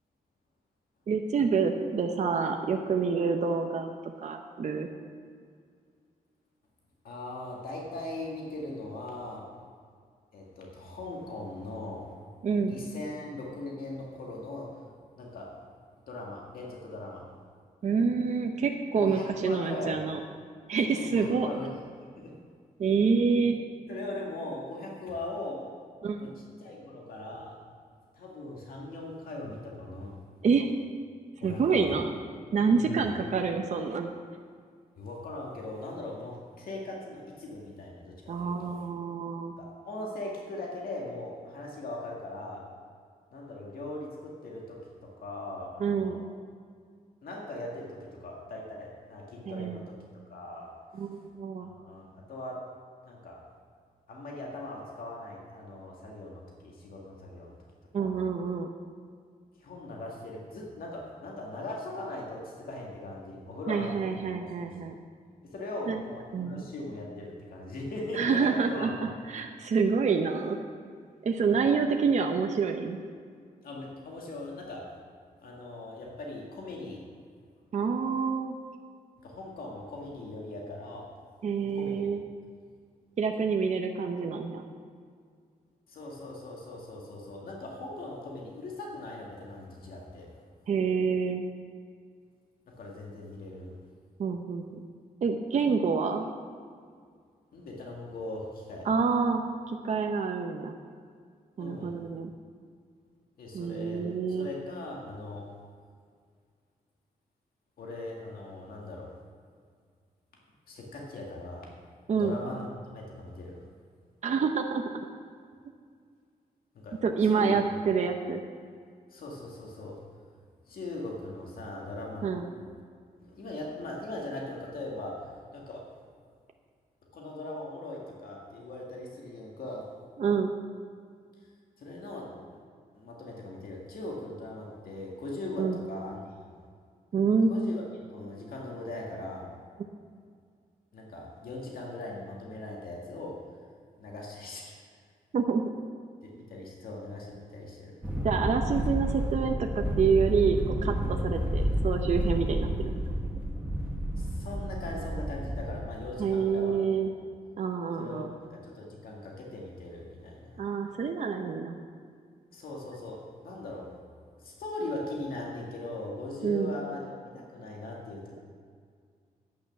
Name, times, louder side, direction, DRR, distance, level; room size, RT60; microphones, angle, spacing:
voice 1, 1.1-3.9 4.2-4.9 12.4-12.7 17.8-20.2 20.7-21.5 22.8-23.6 26.0-26.3 30.4-30.7 31.4-32.0 32.5-34.1 38.3-39.5 45.8-46.2 49.4-49.8 50.9-51.7 57.9-58.7 63.7-64.9 65.9-66.0 66.3-66.7 68.2-68.9 69.3-70.6 71.2-73.0 77.7-78.6 81.4-82.2 83.2-84.6 90.7-91.4 94.2-94.8 95.2-96.3 98.8-100.7 101.6-102.3 103.5-104.5 112.1-112.3 114.2-114.8 117.0-118.4 122.2-122.5 130.2-130.5 135.6-135.8 137.1-137.5 145.3-145.6 148.2-152.9 156.2-157.1 157.6-158.3 160.6-161.8 166.4-166.7, right 5 dB, 55° right, 4 dB, 0.7 m, -27 dB
voice 2, 7.0-9.5 10.3-12.2 12.6-14.9 15.2-15.5 16.1-17.2 19.0-20.0 20.9-21.7 22.2-22.3 23.9-25.7 26.2-26.3 26.6-27.6 28.1-30.2 31.4-32.0 32.8-33.1 35.0-38.9 39.6-42.6 43.3-44.8 45.2-46.2 47.2-49.9 50.3-50.7 51.6-52.6 53.0-53.4 54.1-57.6 58.0-58.2 59.6-64.3 64.7-64.8 65.5-69.1 71.4-71.7 73.6-74.8 75.4-77.0 79.2-81.0 81.6-82.1 85.9-90.4 92.8-93.7 97.5-98.9 101.6-102.0 103.4-105.5 107.8-109.1 110.7-111.7 112.2-113.6 116.7-117.6 119.1-120.0 120.7-122.7 123.2-125.8 127.1-129.8 131.8-132.3 132.9-136.6 137.5-137.8 138.1-139.5 140.9-143.3 144.0-144.8 146.2-148.0 154.1-156.8 157.2-157.3 158.0-160.6 162.5-163.9 164.4-168.3, left 2 dB, 80° left, -2 dB, 1.9 m, -40 dB
sound 1, 148.0-155.8, equal, 10° right, 1.8 m, -30 dB
10.5 x 8.8 x 6.0 m, 2.1 s
wide cardioid pair, 120°, 15 cm